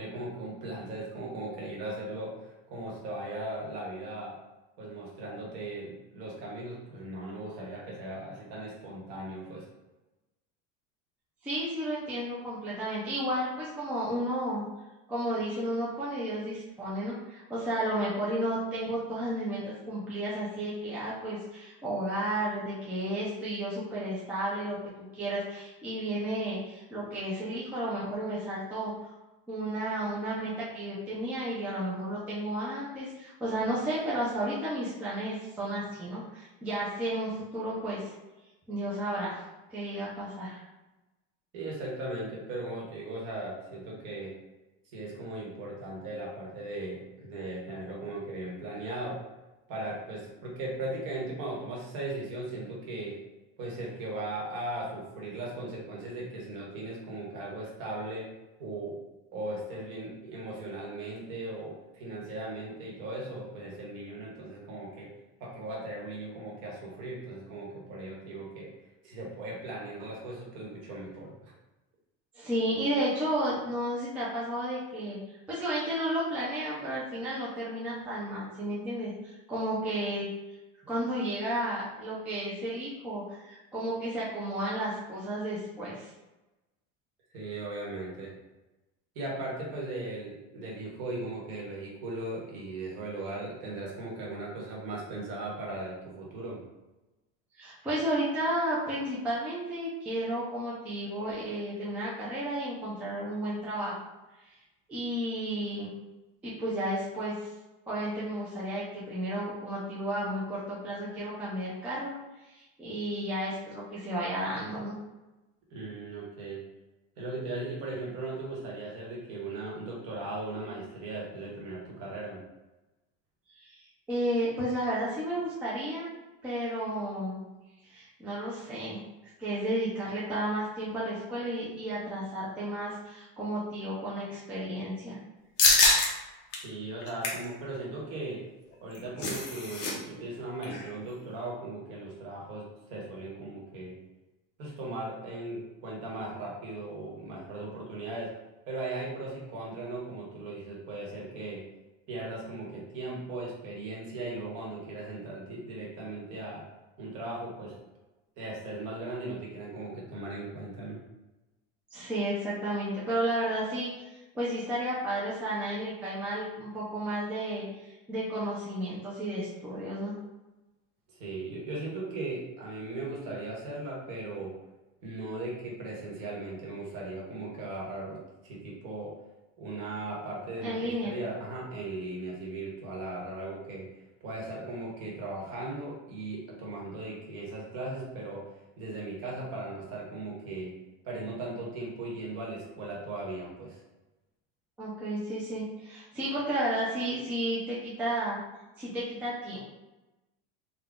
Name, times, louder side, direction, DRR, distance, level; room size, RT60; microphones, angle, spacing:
voice 1, 0.0-4.4 4.8-9.6 41.5-44.3 44.9-49.2 49.7-53.2 53.6-58.3 58.6-59.0 59.3-65.1 65.4-68.7 69.0-71.5 87.3-88.3 89.1-96.6 115.7-116.6 117.2-122.4 136.6-138.4 138.8-144.0 144.6-148.3 148.7-151.6 152.1-156.6 157.0-157.7 158.4-161.0 171.1-174.5 175.0-179.1 179.6-183.9 184.2-190.7 191.0-193.8, right 2 dB, 50° right, -3 dB, 1.2 m, -38 dB
voice 2, 11.4-14.6 15.1-24.8 25.1-28.9 29.5-38.1 38.7-39.4 39.7-40.6 72.3-75.2 75.5-80.3 80.8-86.1 97.6-104.0 104.9-105.9 106.4-107.3 107.9-112.1 112.5-115.0 123.6-126.1 126.4-127.4 127.9-129.0 129.4-135.2 161.9-170.1 180.6-181.2 194.8-198.4 198.8-199.6, right 1 dB, 5° right, -8 dB, 0.3 m, -32 dB
Beer can open and drink, 135.6-136.1 136.5-136.6 137.0-137.4 138.7-139.9 140.2-140.3 140.6-140.9, left 3 dB, 40° left, 0.8 m, -24 dB
3.7 x 2.2 x 3.5 m, 1.0 s
cardioid pair, 180°, 30 cm